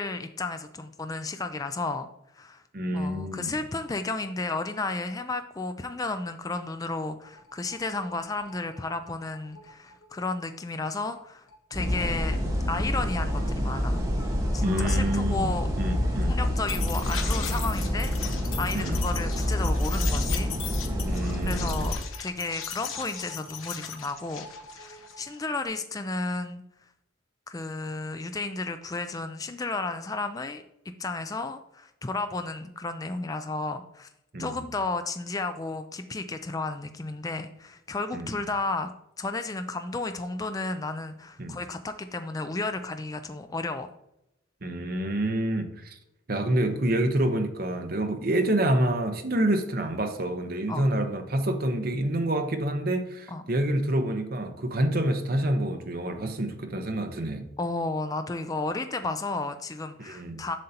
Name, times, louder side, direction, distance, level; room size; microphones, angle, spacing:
voice 1, 0.0-2.1 2.3-2.6 2.9-12.4 12.7-14.0 14.5-15.7 16.3-20.5 21.5-24.5 24.7-26.6 27.5-34.1 34.4-38.9 39.2-43.9 50.7-50.8 53.3-53.4 57.6-60.6, left 3 dB, 15° left, 0.3 m, -33 dB
voice 2, 2.7-3.6 14.6-15.5 15.8-16.4 18.7-19.0 21.1-21.9 34.3-34.7 38.1-38.3 41.4-41.5 44.6-46.0 46.3-57.4 60.0-60.4, right 1 dB, 45° right, 0.9 m, -27 dB
sound 1, 6.5-6.6 6.9-7.0 7.2-10.4 11.2-11.3 11.5-11.6 11.9-12.0 13.9-14.0 14.3-14.4 14.6-25.6, left 8 dB, 80° left, 0.9 m, -40 dB
sound 2, 11.7-22.0, equal, 15° right, 1.2 m, -27 dB
7.5 x 6.6 x 2.8 m
head